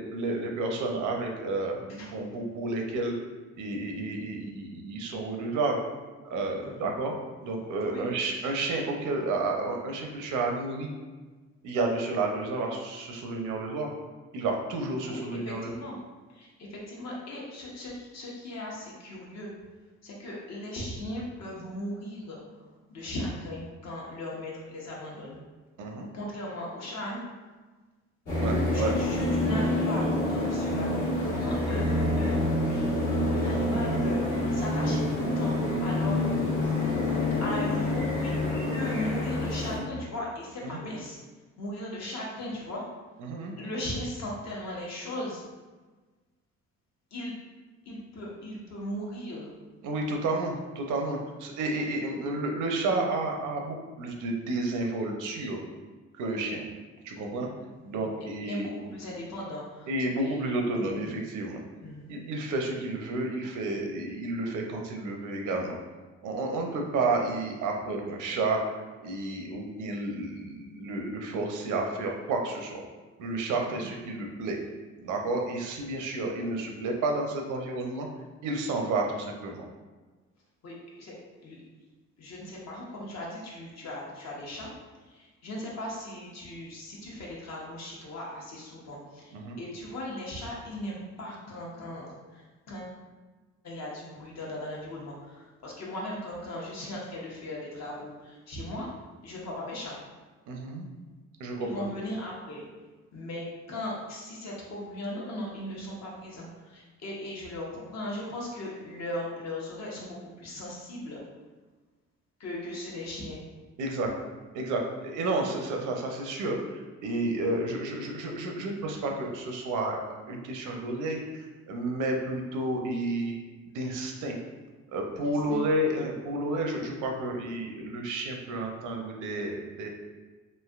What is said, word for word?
les, les personnes avec euh, pour, pour, pour lesquelles ils, ils- ils- ils sont redevables. Euh, d'accord? Donc, euh, un, Oui, chi- un chien auquel, euh, un chien que tu as nourri il y a de cela deux ans va se souvenir de toi. Il va toujours se oui, souvenir de toi. effectivement. Effectivement. Et ce, ce qui ce qui est assez curieux, c'est que les chiens peuvent mourir de chagrin quand leur maître les abandonne. Mhm. Contrairement au chat, hein, Ouais, tu, ouais. tu- tu n'arrives pas à entendre cela. Non, le- le- le- l'animal peut s'attacher tout le temps alors à un niveau où il peut mourir de chagrin, tu vois. Et c'est pas Mhm, mince, mourir de chagrin, tu vois. mhm, Le chien sent tellement les choses, il, il peut, il peut mourir. oui, totalement, totalement. Et, et- et le, le chat a, a beaucoup plus de désinvolture que le chien, tu comprends? Donc, Et il, beaucoup plus indépendant. il est beaucoup plus autonome, effectivement. Il, Mhm. il fait ce qu'il veut, il fait, il le fait quand il le veut également. On, on- on ne peut pas y apprendre un chat et, ou bien le, le forcer à faire quoi que ce soit. Le chat fait ce qui le plaît, d'accord? Et si bien sûr il ne se plaît pas dans cet environnement, il s'en va tout simplement. Oui, c'est- je ne sais pas, comme tu as dit, tu, tu as, tu as des chats. Je ne sais pas si tu, si tu fais des travaux chez toi assez souvent. Mhm. Et tu vois, les chats, ils n'aiment pas quand, quand, quand il y a du bruit dans, dans, dans l'environnement. Parce que moi-même, quand, quand je suis en train de faire des travaux chez moi, je ne vois pas mes chats. Mhm. Je Ils vont comprends. venir après. Mais quand, si c'est trop bruyant, non, non, non, ils ne sont pas présents. Et, et je leur comprends. Je pense que leurs leurs oreilles sont beaucoup plus sensibles que, que ceux des chiens. Exact, exact. Et, et non, ça, ça, ça, ça, c'est sûr. Et euh, je, je, je, je, je je ne pense pas que ce soit une question d'oreille, mais plutôt et, d'instinct. Euh, pour D'instinct. l'oreille, euh, pour l'oreille, je, je crois que et, le chien peut entendre des, des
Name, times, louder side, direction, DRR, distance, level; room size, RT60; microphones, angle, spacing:
voice 1, 0.0-3.1 3.6-5.8 6.2-7.2 7.4-10.9 11.6-13.9 14.3-15.7 25.8-26.1 28.4-28.9 40.6-40.8 43.2-43.5 49.8-55.6 56.2-56.6 57.0-57.5 57.8-58.7 59.9-61.6 62.1-65.7 66.2-72.8 73.2-74.6 75.0-78.1 78.4-79.7 89.3-89.6 100.5-100.9 101.4-101.9 113.8-114.1 114.5-120.0 120.3-123.3 123.7-124.4 124.9-129.9, right 2 dB, 80° right, 2 dB, 0.6 m, -31 dB
voice 2, 7.8-8.5 15.0-16.0 16.3-19.5 20.0-22.4 22.9-25.4 26.1-27.2 28.7-32.3 32.7-36.3 37.4-38.4 38.7-41.2 41.6-42.8 43.6-45.4 47.1-47.3 47.8-49.5 57.7-59.9 60.2-61.1 61.8-62.1 73.5-73.9 75.9-76.0 80.6-81.6 82.2-84.7 85.1-93.0 93.6-98.9 99.2-100.0 101.6-102.6 103.1-111.2 112.4-113.4 125.2-125.7, left 1 dB, 60° left, -4 dB, 0.9 m, -38 dB
sound 1, 28.3-39.8, left 1 dB, 80° left, 1.3 m, -27 dB
3.2 x 2.6 x 2.4 m, 1.3 s
cardioid pair, 90°, 30 cm